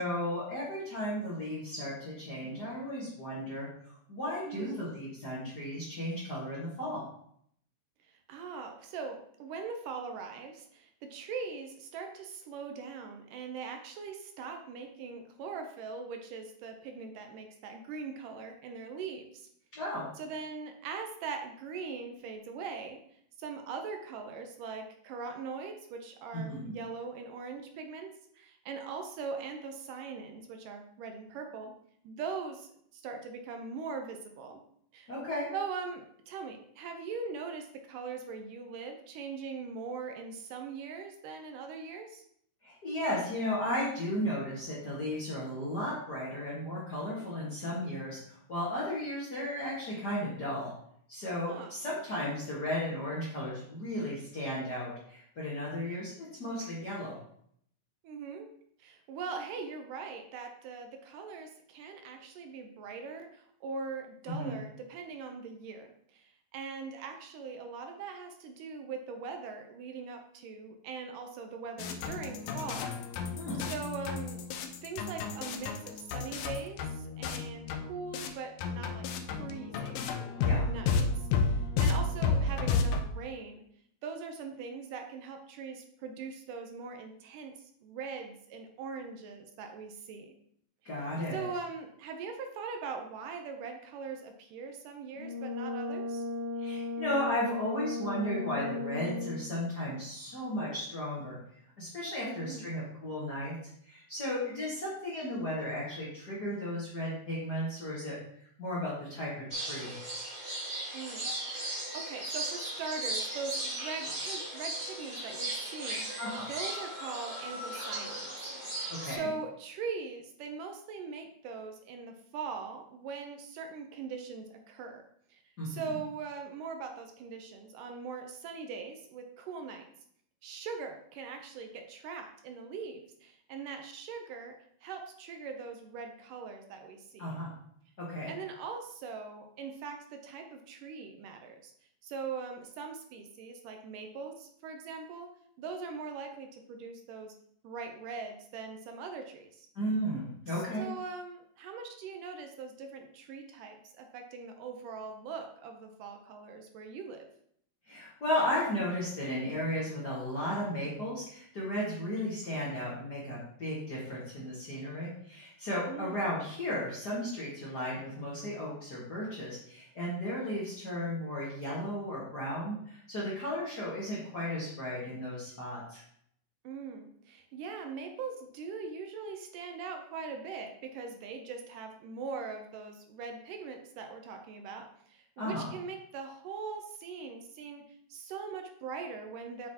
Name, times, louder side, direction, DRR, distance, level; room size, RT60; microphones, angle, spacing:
voice 1, 0.0-3.7 4.1-7.0 19.7-20.0 26.3-26.7 35.1-35.5 42.6-50.7 51.1-57.2 64.3-64.6 73.3-73.7 80.4-80.6 90.8-91.5 96.6-101.3 101.8-103.5 103.8-108.2 108.6-109.9 116.2-116.5 118.9-119.3 125.6-125.8 137.2-137.5 138.0-138.3 149.7-150.9 157.9-176.0 185.4-185.6, left 1 dB, 40° left, -7 dB, 1.6 m, -35 dB
voice 2, 4.4-4.8 8.3-19.5 20.2-23.0 23.4-28.1 28.4-31.7 32.0-34.6 34.9-35.1 35.5-42.2 51.5-51.7 58.0-58.5 58.8-73.3 73.7-74.4 74.8-79.1 79.4-81.0 81.4-83.6 84.0-87.5 87.8-90.3 91.3-96.2 102.2-102.7 110.9-116.1 116.4-118.4 119.0-125.0 125.3-129.9 130.4-134.5 134.8-137.4 138.3-141.7 142.0-145.3 145.6-147.3 147.6-149.7 150.5-157.3 165.9-166.2 176.6-187.8 188.1-189.7, right 5 dB, 75° right, 5 dB, 2.3 m, -41 dB
sound 1, 71.8-78.3 78.6-83.0, left 4 dB, 80° left, 1.9 m, -32 dB
Brass instrument, 95.1-99.5, left 3 dB, 60° right, 1.9 m, -36 dB
sound 2, 109.5-119.2, right 1 dB, 30° right, 3.1 m, -37 dB
7.6 x 5.8 x 2.9 m, 0.66 s
omnidirectional pair, 4.0 m